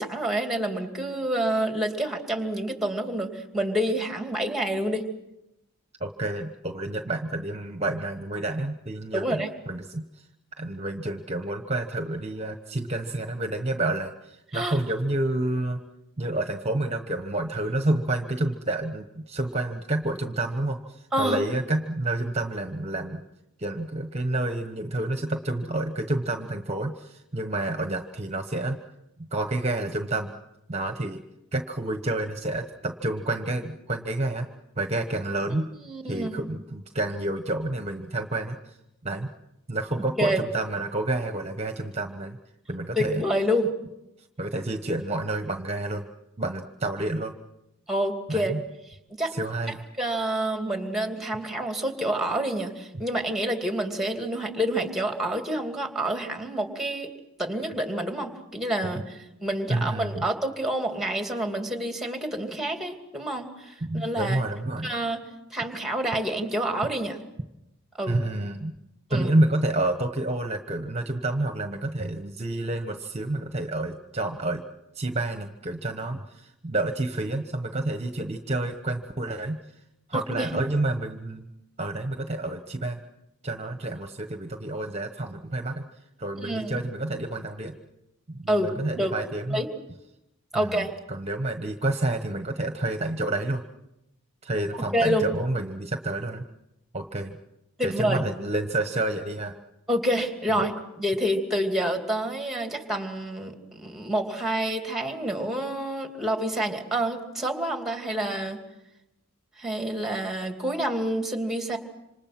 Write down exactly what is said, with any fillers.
Sẵn rồi ấy, nên là mình cứ, ơ, lên kế hoạch trong những cái tuần đó cũng được, mình đi hẳn bảy ngày luôn đi. Ok, ủa đi Nhật Bản phải đi bảy ngày mới đã, đi Đúng nhiều rồi đấy. đấy, mình anh mình chừng kiểu muốn qua thử đi uh, Shinkansen á, bên đấy nghe bảo là nó không giống như như ở thành phố mình đâu, kiểu mọi thứ nó xung quanh cái trung đạo, xung quanh các của trung tâm đúng không, nó Ờ, lấy các nơi trung tâm làm làm kiểu cái nơi những thứ nó sẽ tập trung ở cái trung tâm thành phố ấy. Nhưng mà ở Nhật thì nó sẽ có cái ga là trung tâm đó, thì các khu vui chơi nó sẽ tập trung quanh cái quanh cái ga á, và ga càng lớn thì ừm, khu- càng nhiều chỗ để mình tham quan á. Đấy, nó không có của trung ô tâm mà nó có ga gọi là ga trung tâm đấy, thì mình có tuyệt thể vời luôn. mình có thể di chuyển mọi nơi bằng ga luôn, bằng tàu điện luôn. OK, Đấy, chắc siêu hay. chắc, ơ, mình nên tham khảo một số chỗ ở đi nhỉ? Nhưng mà em nghĩ là, kiểu, mình sẽ linh hoạt linh hoạt chỗ ở chứ hông có ở hẳn một cái tỉnh nhất định mà, đúng hông? Kiểu như là, mình ch ở mình Ừm, ở Tokyo một ngày xong rồi mình sẽ đi sang mấy cái tỉnh khác ấy, đúng hông? Nên đúng là rồi, đúng rồi. ơ, tham khảo đa dạng chỗ ở đi nhỉ? Ừ, Ừm, tôi nghĩ ừm, là mình có thể ở Tokyo là kiểu nơi trung tâm, hoặc là mình có thể di lên một xíu, mình có thể ở chọn ở Chiba này kiểu cho nó đỡ chi phí ấy. Xong mình có thể di chuyển đi chơi quanh khu đấy, hoặc là OK. ở nhưng mà mình ở đấy mình có thể ở Chiba cho nó rẻ một xíu, tại vì Tokyo giá phòng cũng hơi mắc ấy. Rồi mình đi chơi thì Ừm, mình có thể đi bằng tàu điện, mình có ừ, thể đi được, vài tiếng hợp thôi. lý. OK, À, còn nếu mà đi quá xa thì mình có thể thuê tại chỗ đấy luôn, thuê OK phòng tại luôn, chỗ mình đi sắp tới luôn đó. Ok, tuyệt thì trước vời. mắt là lên sơ sơ vậy đi ha. OK, rồi, Được. vậy thì từ giờ tới, ơ, chắc tầm một hai tháng nữa lo visa nhỉ? Ờ, sớm quá hông ta? Hay là hay là cuối năm xin visa?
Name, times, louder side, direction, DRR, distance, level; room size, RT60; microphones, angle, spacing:
voice 1, 0.0-5.1 9.1-9.5 14.5-14.8 21.1-21.4 35.5-36.4 40.2-40.4 43.0-43.7 47.9-48.5 49.2-49.3 50.0-57.1 57.4-64.4 64.8-65.2 65.5-67.2 68.0-68.2 69.1-69.3 80.1-80.5 86.4-86.7 88.5-89.1 89.5-89.7 90.5-90.9 94.7-95.3 97.8-98.2 99.9-108.6 109.6-111.8, right 1 dB, ahead, 4 dB, 2.6 m, -28 dB
voice 2, 6.0-10.3 10.6-15.8 16.2-23.2 23.6-28.8 29.2-30.3 30.7-31.2 31.5-34.5 34.8-35.7 36.0-38.8 39.0-39.3 39.7-42.4 42.7-43.2 44.4-46.0 46.4-47.3 48.3-48.6 49.3-49.8 59.7-60.2 63.8-64.9 68.1-68.7 69.1-74.6 74.9-79.6 80.1-81.5 81.8-83.0 83.4-85.8 86.2-87.8 88.3-89.6 90.5-93.6 94.4-96.4 96.9-97.4 97.8-99.6 100.6-100.7, right 2 dB, 30° right, 6 dB, 1.2 m, -29 dB
27.5 x 26.5 x 6.0 m, 0.89 s
head